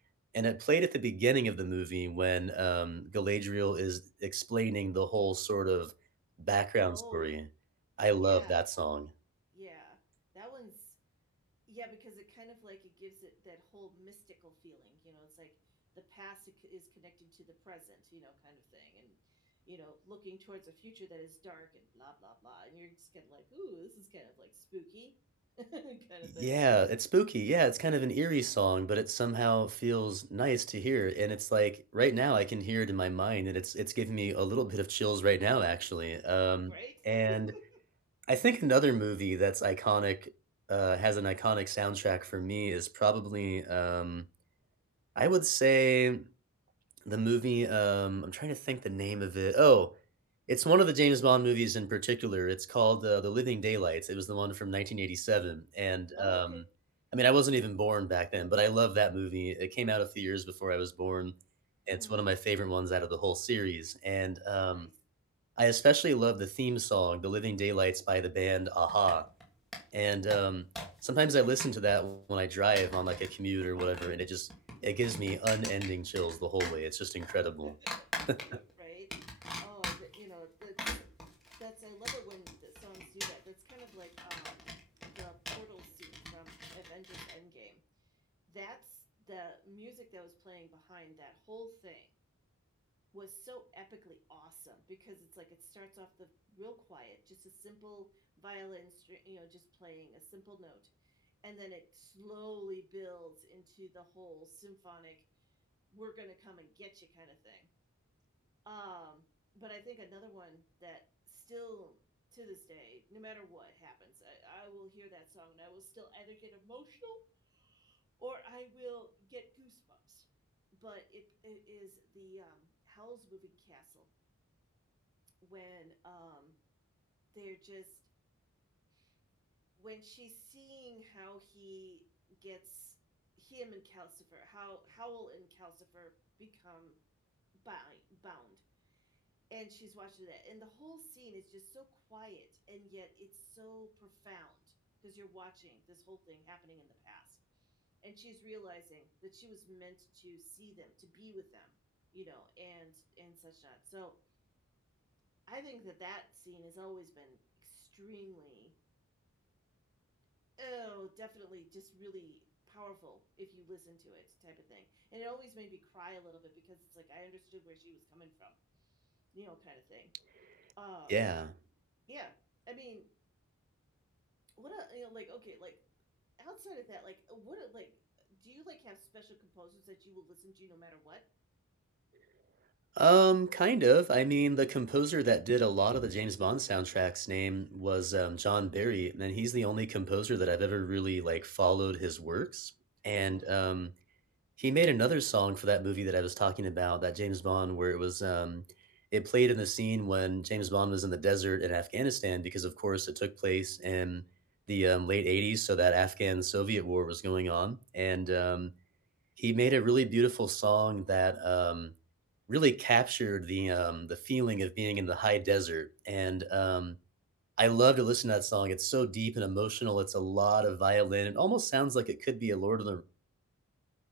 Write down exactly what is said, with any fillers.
And it played at the beginning of the movie when, um, Galadriel is explaining the whole sort of background Oh, story. I love yeah. that song. Yeah. That one's yeah, because it kind of like it gives it that whole mystical feeling, you know, it's like the past i is connecting to the present, you know, kind of thing, and, you know, looking towards a future that is dark and blah, blah, blah, and you're just kinda like, "Ooh, this is kind of, like, spooky," kinda thing. Yeah, it's spooky, yeah, it's kind of an eerie song, but it somehow feels nice to hear, and it's like, right now, I can hear it in my mind, and it's it's giving me a little bit of chills right now, actually, um, Right? and I think another movie that's iconic, uh, has an iconic soundtrack for me is probably, um, I would say the movie, um, I'm trying to think the name of it oh, it's one of the James Bond movies in particular, it's called, uh, The Living Daylights, it was the one from nineteen eighty-seven, and, Oh, okay. um, I mean, I wasn't even born back then, but I love that movie, it came out a few years before I was born, it's one of Mhm. my favorite ones out of the whole series, and, um, Nice. I especially love the theme song, The Living Daylights by the band a-ha, and, um, sometimes I listen to that when I drive on, like, a commute or whatever, and it just it gives me unending chills the whole way, it's just incredible. Right? Oh, the you know, that's that's I love it when the songs do that, that's kind of like, um, the portal scene from Avengers: Endgame. That's the music that was playing behind that whole thing was so epically awesome because it's like it starts off the real quiet, just a simple violin string, you know, just playing a simple note, and then it slowly builds into the whole symphonic, "We're gonna come and get you" kinda thing. Um, but I think another one that still to this day, no matter what happens, I I will hear that song and I will still either get emotional or I will get goosebumps. But it it is the, um, Howl's Moving Castle. When, um, they're just when she's seeing how he gets him and Calcifer, how Howl and Calcifer become bi bound, and she's watching that, and the whole scene is just so quiet, and yet it's so profound because you're watching this whole thing happening in the past, and she's realizing that she was meant to see them, to be with them, you know, and and such not. So I think that that scene has always been extremely oh, definitely just really powerful if you listen to it type of thing. And it always made me cry a little bit because it's like I understood where she was coming from, you know, kind of thing. Um, Yeah. yeah. I mean, what a, you know, like okay, like outside of that, like what a, like do you like have special composers that you will listen to no matter what? Um, kind of, I mean, the composer that did a lot of the James Bond soundtracks name was, um, John Barry, and then he's the only composer that I've ever really, like, followed his works, and, Mhm. um, he made another song for that movie that I was talking about, that James Bond, where it was, um it played in the scene when James Bond was in the desert in Afghanistan because, of course, it took place in the, um, late eighties, so that Afghan-Soviet war was going on, and, um, he made a really beautiful song that, um, really captured the, um, the feeling of being in the high desert, and, um, I love to listen to that song, it's so deep and emotional, it's a lot of violin, it almost sounds like it could be a Lord of the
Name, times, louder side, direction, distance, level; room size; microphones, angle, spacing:
voice 1, 0.3-5.9 6.5-7.4 8.0-9.1 26.4-36.7 37.1-37.5 38.3-40.3 40.7-44.2 45.2-46.2 47.1-49.9 50.5-56.5 57.1-61.3 61.9-64.9 65.6-69.3 69.9-70.6 71.0-74.5 74.8-77.7 78.3-78.4 171.1-171.5 183.0-192.7 193.0-193.9 194.6-198.6 199.1-204.2 204.7-208.7 209.4-211.9 212.5-217.0 217.6-223.0, right 5 dB, 40° right, 0.4 m, -30 dB
voice 2, 6.8-7.4 8.1-8.6 9.5-10.0 10.3-10.9 11.7-15.5 16.0-25.1 25.6-26.6 36.6-37.8 56.1-56.6 61.8-62.3 64.7-64.9 77.6-78.1 78.5-81.0 81.6-84.7 85.0-87.8 88.5-92.1 93.1-105.2 105.9-107.7 108.6-109.2 109.5-112.0 112.3-117.2 117.5-120.2 120.8-124.1 125.4-126.5 127.3-127.9 128.9-129.1 129.8-132.0 132.4-132.9 133.4-136.1 136.4-137.0 137.7-138.6 139.5-144.6 145.0-147.2 148.0-151.7 152.1-154.1 155.5-158.7 160.6-162.4 162.7-168.5 169.3-170.1 170.8-171.2 172.1-172.3 172.7-173.1 174.6-175.8 176.4-177.9 178.3-181.2 193.1-193.6, right 1 dB, 20° right, 1.8 m, -52 dB
Plastic Scratching Plastic, 68.9-69.4 69.7-69.8 70.1-71.0 71.3-72.1 72.6-73.4 73.6-74.2 74.5-76.3 76.6-77.3 77.9-78.7 79.1-80.2 80.6-87.3, equal, ahead, 3.3 m, -42 dB
8.6 x 7.7 x 5.6 m
head